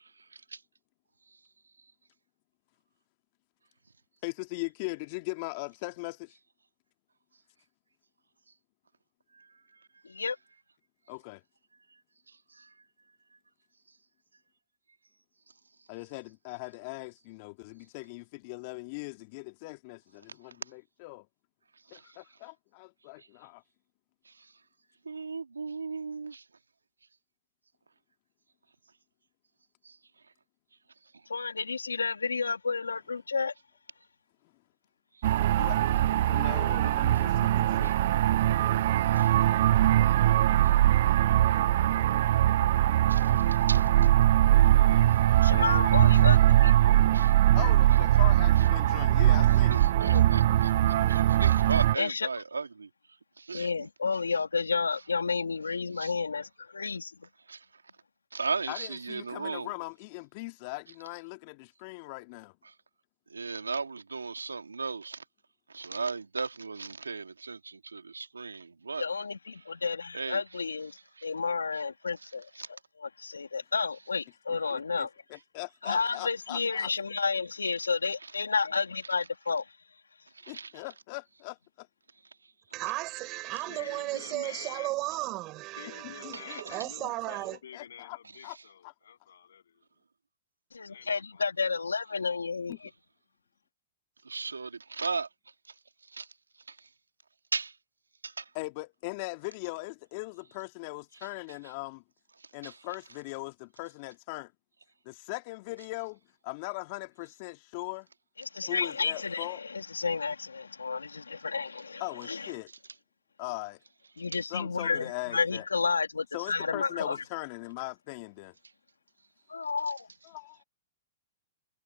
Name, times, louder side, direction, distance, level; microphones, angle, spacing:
voice 1, 0.0-0.6 9.4-9.5 12.3-12.8 21.9-22.2 23.2-23.3 24.3-24.5 25.1-26.4 29.8-30.0 37.8-37.9 39.1-39.3 40.6-40.7 43.1-43.9 47.1-47.3 49.7-52.9 53.4-53.7 56.0-56.1 57.5-57.7 58.3-59.7 62.6-62.7 63.3-65.2 65.7-69.0 70.1-70.4 71.2-71.3 72.5-72.7 80.4-80.7 94.2-95.3 95.7-95.8 96.1-96.3 96.7-96.9 97.5-97.7 98.2-98.5 102.4-102.8 114.3-114.4, right 4 dB, 90° right, 1.9 m, -37 dB
voice 2, 4.2-6.4 11.1-11.4 15.9-21.3 21.9-23.6 35.6-35.8 36.3-38.0 47.5-49.8 58.7-62.5 74.7-76.9 80.5-81.9 86.2-86.6 87.0-88.2 88.4-88.6 92.7-92.8 98.5-102.0 102.5-104.5 105.1-108.1 108.7-109.6 112.0-112.7 113.4-113.8 114.5-115.6 116.3-118.5 120.2-120.6, left 26 dB, 45° left, 2.0 m, -40 dB
voice 3, 10.0-10.4 31.3-33.5 45.4-47.0 50.0-50.2 52.0-52.3 53.5-57.1 69.0-75.1 75.8-79.6 90.7-92.8 108.4-112.5 114.2-117.2 119.5-120.1, left 4 dB, 90° left, 2.4 m, -31 dB
sound 1, 35.2-51.9, right 13 dB, 60° right, 0.4 m, -22 dB
voice 4, 82.7-87.6, right 19 dB, 35° right, 6.3 m, -35 dB
voice 5, 83.7-84.9 85.7-89.9 90.9-91.5, left 8 dB, 75° left, 7.5 m, -48 dB
hypercardioid pair, 115°, 0 cm